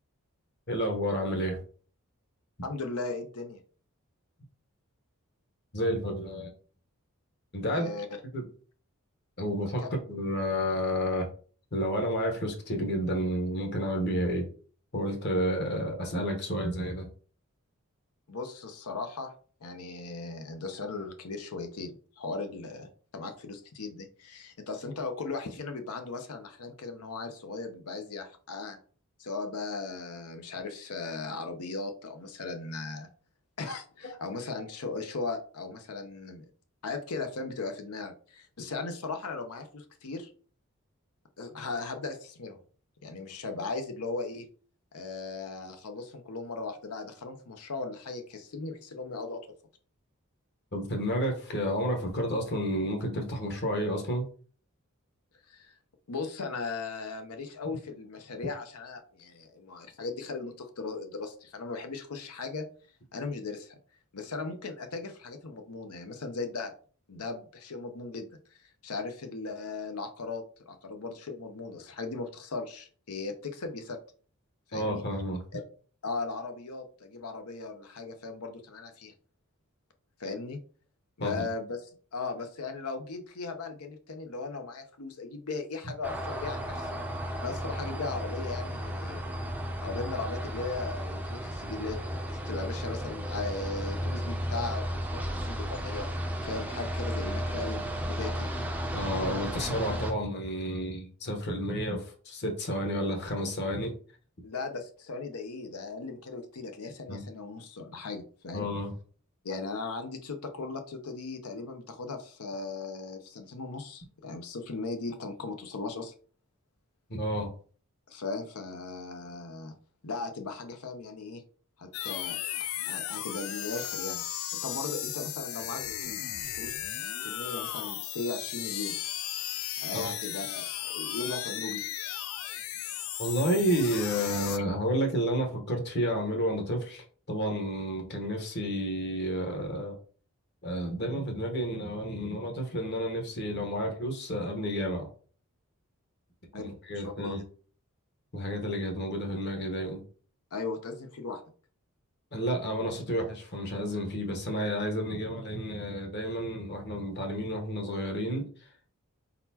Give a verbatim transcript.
ايه الاخبار؟ عامل ايه؟ الحمد لله. ايه الدنيا؟ زي الفل. انت قاعد آه كده وبفكر، آه، لو انا معايا فلوس كتير جدا ممكن اعمل بيها ايه؟ وقلت آه، اسالك سؤال زي ده. بص، الصراحة يعني ده سؤال كبير شويتين. حوار ال انت معاك فلوس كتير دي. انت اصل انت كل واحد فينا بيبقى عنده مثلا احلام كده من هو عيل صغير بيبقى عايز يحققها. سواء بقى مش عارف آه، عربيات او مثلا او مثلا شو- شقق او مثلا حاجات كده، فاهم؟ بتبقى في دماغك. بس يعني الصراحة انا لو معايا فلوس كتير ه- هبدأ استثمرهم. يعني مش هبقى عايز اللي هو ايه، آه، اخلصهم كلهم مرة واحدة. لا، ادخلهم في مشروع ولا حاجة يكسبني بحيث ان هم يقعدوا اطول فترة. طب في دماغك، آه، عمرك فكرت اصلا ممكن تفتح مشروع ايه اصلا؟ بص، انا ماليش قوي في المشاريع عشان انا يعني ما- الحاجات دي خارج نطاق درا- دراستي، فانا ما بحبش اخش حاجة انا مش دارسها. بس انا ممكن اتاجر في الحاجات المضمونة، يعني مثلا زي الذهب. الذهب شيء مضمون جدا. مش عارف ال- العقارات العقارات برضه شيء مضمون، اصل الحاجات دي ما بتخسرش، هي بتكسب يا ثابتة. اه، فاهمني؟ فاهمك. اه، العربيات اجيب عربيه ولا حاجه، فاهم؟ برضو تمنها فيها. فاهمني؟ فاهم. ما بس اه بس يعني لو جيت ليها بقى الجانب التاني، اللي هو لو معايا فلوس اجيب بيها ايه حاجه اثر بيها عن نفسي. انا الصراحه اجيب بيها عربيه، يعني عربيه من العربيات اللي هي اوتوماتيك دي، اللي تبقى ماشيه مثلا ع- توب سبيد بتاع خمسمية وخمسين اربعمية. فاهم؟ حاجه كده زي المكلارين بوجاتي. اه، والتسارع طبعا من صفر لمية في ست ثواني ولا في خمس ثواني؟ لا، ده ست ثواني ده ايه؟ ده اقل من كده بكتير، هتلاقيها ثانيه ثانيه ونص ولا حاجه، فاهم؟ اه، يعني انا عندي تويوتا كرولا. التويوتا دي تقريبا بتاخدها في في سنتين ونص، يعني بالصفر المية دي انت ممكن ما توصلهاش اصلا. اه، فاهم؟ ف لا، هتبقى حاجه، فاهم يعني ايه؟ هت هتبقى للاخر يعني. انت برضه انت مثلا لو معاك كم- فلوس كميه مثلا سي عشرين مليون، آه، اه. هتبقى ايه اللي هتعمله بيها؟ والله، آه، هقول لك اللي انا فكرت فيه اعمله وانا طفل. طبعا كان نفسي، آه، آه، دايما في دماغي ان من وانا طفل ان انا نفسي لو معايا فلوس، آه، ابني جامع. من حلو، ما شاء الحاجات الله. من الحاجات اللي كانت موجوده في دماغي دايما. ايوه، تأذن فيه لوحدك. لا، وانا صوتي وحش فمش هأذن فيه، بس انا عايز ابني جامع لان دايما واحنا متعلمين واحنا صغيرين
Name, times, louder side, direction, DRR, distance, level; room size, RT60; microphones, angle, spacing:
voice 1, 0.7-1.6 5.7-6.5 7.5-7.9 8.3-8.4 9.4-9.8 10.1-11.3 11.7-14.5 14.9-17.1 50.7-54.3 74.7-75.4 81.2-81.4 98.9-103.9 107.1-107.2 108.5-108.9 117.1-117.5 129.9-130.1 133.2-139.9 140.6-145.1 146.5-147.4 148.3-150.0 152.3-158.5, equal, 50° left, 3 dB, 1.1 m, -31 dB
voice 2, 2.6-3.6 7.7-8.1 9.8-9.9 18.3-19.3 19.6-21.9 22.2-28.8 29.2-33.1 33.6-36.5 36.8-40.3 41.4-42.6 43.0-44.4 44.9-49.4 55.5-55.7 56.1-62.7 63.1-63.8 64.1-66.7 67.1-68.3 68.8-74.0 74.7-75.0 75.5-75.6 76.0-79.1 80.2-80.6 81.2-87.0 87.4-89.3 89.8-92.0 92.4-96.1 96.4-98.5 104.4-108.7 109.4-116.1 118.1-119.7 120.0-121.4 121.8-122.4 122.8-124.2 124.6-126.2 126.5-129.0 129.8-131.8 146.5-147.4 150.5-151.4, left 3 dB, 85° left, 6 dB, 0.8 m, -37 dB
sound 1, 86.0-100.1, equal, 5° right, 0.4 m, -34 dB
sound 2, 121.9-134.6, left 12 dB, 70° left, 0.4 m, -35 dB
4.3 x 4.1 x 2.8 m, 0.42 s
head